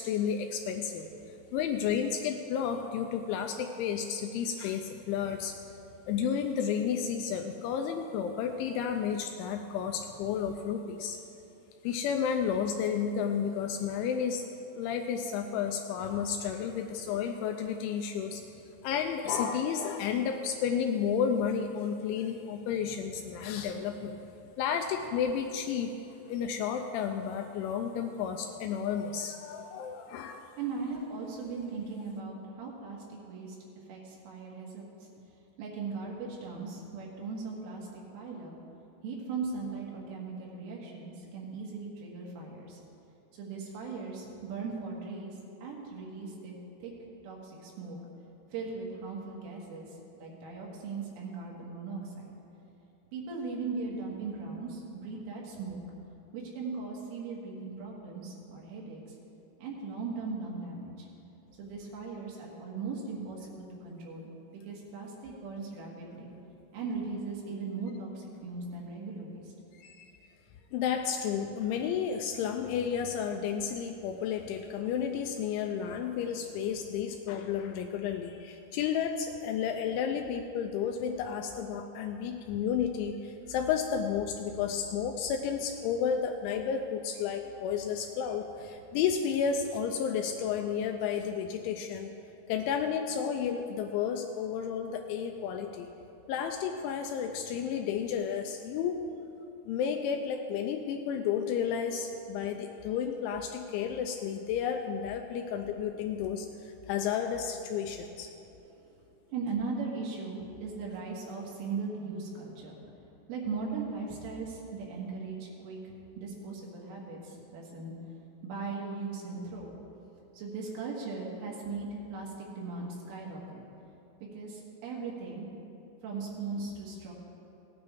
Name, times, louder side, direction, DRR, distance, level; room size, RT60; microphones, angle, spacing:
voice 1, 0.0-5.5 6.1-11.2 11.8-14.4 14.8-18.4 18.8-24.2 24.6-25.9 26.3-30.5 69.8-70.1 70.7-92.1 92.5-95.9 96.3-99.1 99.7-108.3, left 7 dB, 85° left, 5 dB, 2.7 m, -32 dB
voice 2, 30.6-33.6 33.9-34.9 35.6-38.5 39.0-42.8 43.3-46.5 46.8-46.9 47.2-48.0 48.5-49.9 50.2-52.1 53.1-55.8 56.3-59.0 59.6-61.1 61.6-66.3 66.7-69.5 109.3-112.8 113.3-117.9 118.4-119.7 120.3-123.6 124.3-125.5 126.0-127.1, right 4 dB, 80° right, -3 dB, 4.2 m, -38 dB
17.5 x 9.4 x 3.5 m, 2.9 s
omnidirectional pair, 5.7 m